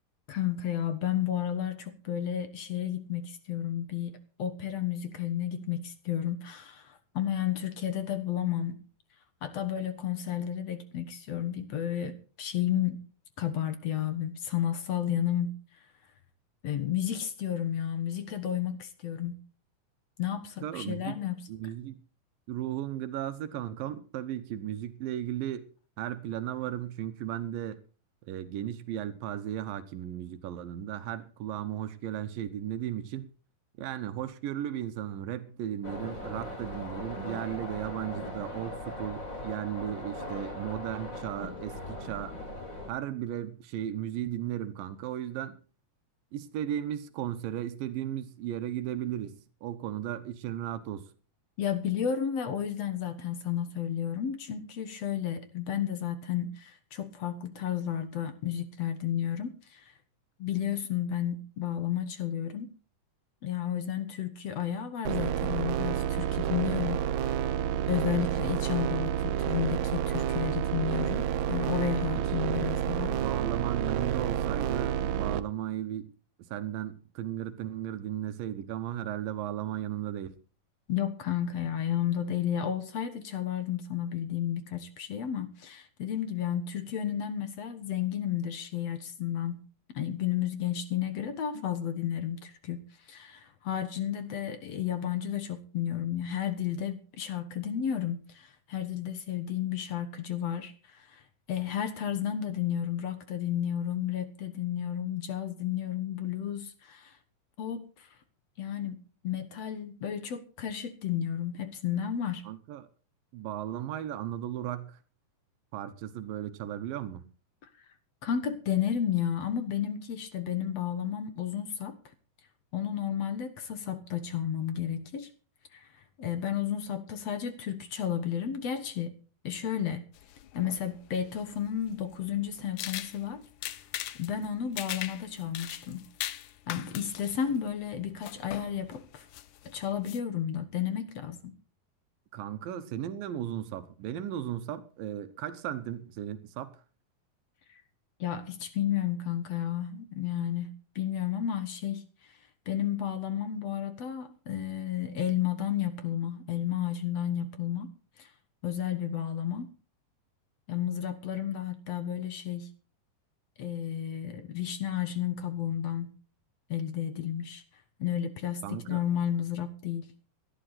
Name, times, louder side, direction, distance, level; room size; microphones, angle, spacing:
voice 1, 0.3-8.8 9.4-13.0 13.4-15.5 16.6-19.4 20.2-21.4 51.6-59.8 60.4-62.7 63.4-67.4 67.9-73.2 80.9-89.6 90.0-92.8 93.1-101.2 101.5-107.2 107.6-108.1 108.6-112.4 118.2-122.0 122.7-125.3 125.7-125.9 126.2-129.1 129.4-130.0 130.5-133.7 134.2-136.0 136.7-139.3 139.7-141.5 147.7-147.8 148.2-152.0 152.7-157.9 158.2-158.3 158.6-159.7 160.7-162.7 163.6-166.1 166.7-167.6 168.0-170.1, left 10 dB, 60° left, 2.1 m, -32 dB
voice 2, 20.6-21.2 21.5-22.0 22.5-25.7 26.0-27.8 28.2-33.3 33.8-42.4 42.9-45.6 46.3-51.0 72.1-72.6 73.1-76.1 76.5-80.3 112.4-112.9 113.3-115.0 115.7-117.2 142.3-146.7 168.6-169.0, right 11 dB, 90° right, 2.8 m, -35 dB
sound 1, 35.8-42.9, left 1 dB, 25° left, 3.8 m, -39 dB
sound 2, 65.1-75.4, right 10 dB, 75° right, 2.1 m, -29 dB
sound 3, 130.1-140.2, left 14 dB, 75° left, 2.0 m, -41 dB
18.5 x 12.0 x 4.1 m
omnidirectional pair, 3.9 m